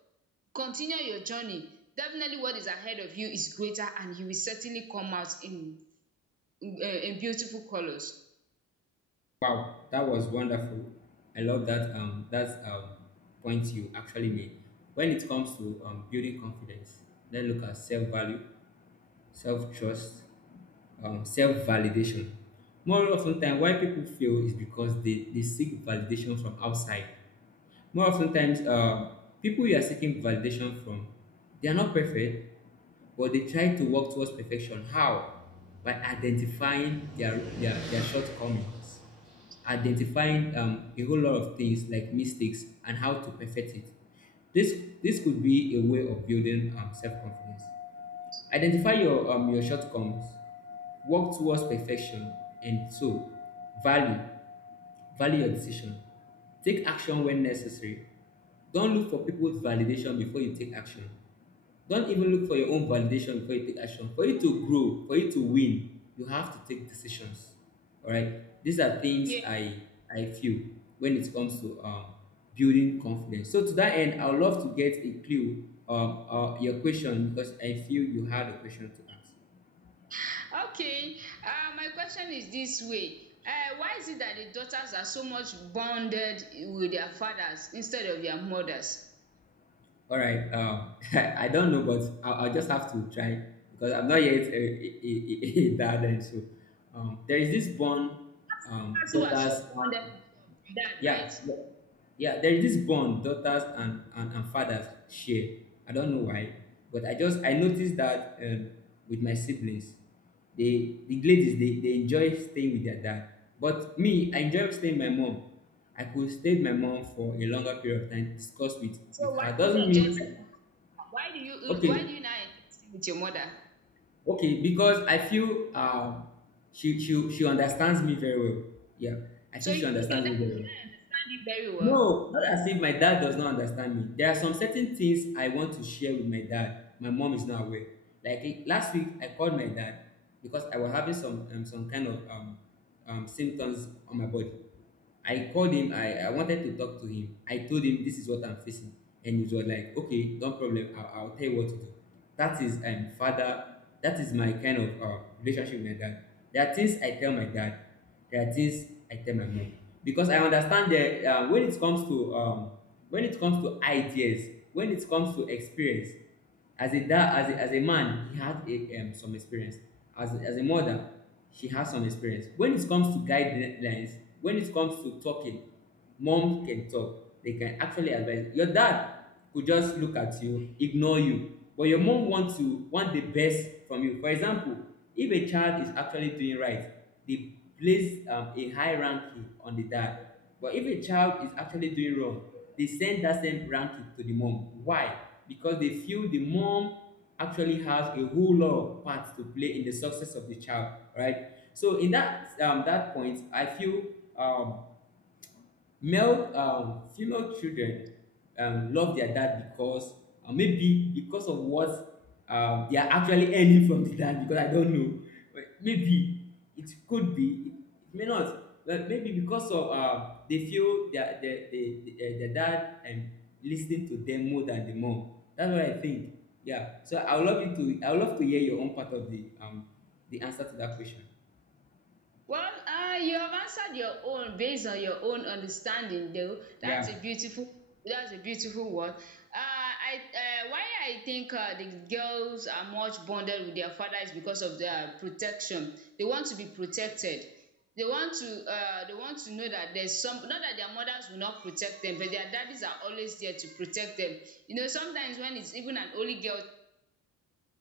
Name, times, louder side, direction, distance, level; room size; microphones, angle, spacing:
voice 1, 0.5-1.6 2.0-5.8 6.6-8.1 48.3-48.4 69.3-69.4 80.1-89.0 98.9-100.0 100.4-101.4 119.1-120.1 121.1-122.5 122.8-123.6 129.6-132.0 232.5-237.7 238.0-247.5 248.0-256.7, right 4 dB, 30° right, 0.6 m, -35 dB
voice 2, 9.4-10.9 11.3-13.0 13.4-14.5 15.0-16.8 17.3-18.4 19.4-20.3 20.5-20.6 21.0-22.3 22.9-27.1 27.9-29.1 29.4-31.1 31.6-32.4 33.2-35.4 35.8-39.0 39.6-43.8 44.5-47.6 48.5-50.3 51.0-52.3 52.6-53.3 53.8-54.3 55.2-56.0 56.6-58.0 58.7-61.1 61.9-65.9 66.2-67.5 68.0-69.7 70.1-70.7 71.0-72.1 72.6-75.6 75.9-79.2 90.1-93.4 93.8-96.5 96.9-98.2 98.7-99.9 101.0-101.6 102.2-105.6 105.9-106.6 106.9-108.7 109.1-109.9 110.5-113.3 113.6-115.4 116.0-119.0 119.4-120.3 121.7-122.0 124.3-126.3 126.7-128.7 129.0-129.2 129.5-130.6 131.8-137.9 138.2-140.0 140.4-142.5 143.1-144.5 145.2-148.9 149.2-151.9 152.4-156.2 156.5-157.8 158.3-159.8 160.0-162.7 163.1-166.1 166.8-169.8 170.2-171.1 171.5-174.1 174.4-175.6 176.2-179.3 179.5-181.5 181.8-184.8 185.2-186.9 187.3-187.5 187.8-190.3 190.6-197.1 197.4-204.8 206.0-208.1 208.6-210.1 210.4-212.1 212.5-216.4 216.8-217.7 218.1-223.3 223.6-225.3 225.6-226.3 226.6-229.8 230.3-231.1 236.8-237.1, left 4 dB, 30° left, 0.5 m, -29 dB
sound 1, 34.9-39.8, right 1 dB, ahead, 3.3 m, -43 dB
sound 2, 46.7-58.1, left 7 dB, 50° left, 2.5 m, -45 dB
9.9 x 4.8 x 3.6 m
cardioid pair, 90°, 30 cm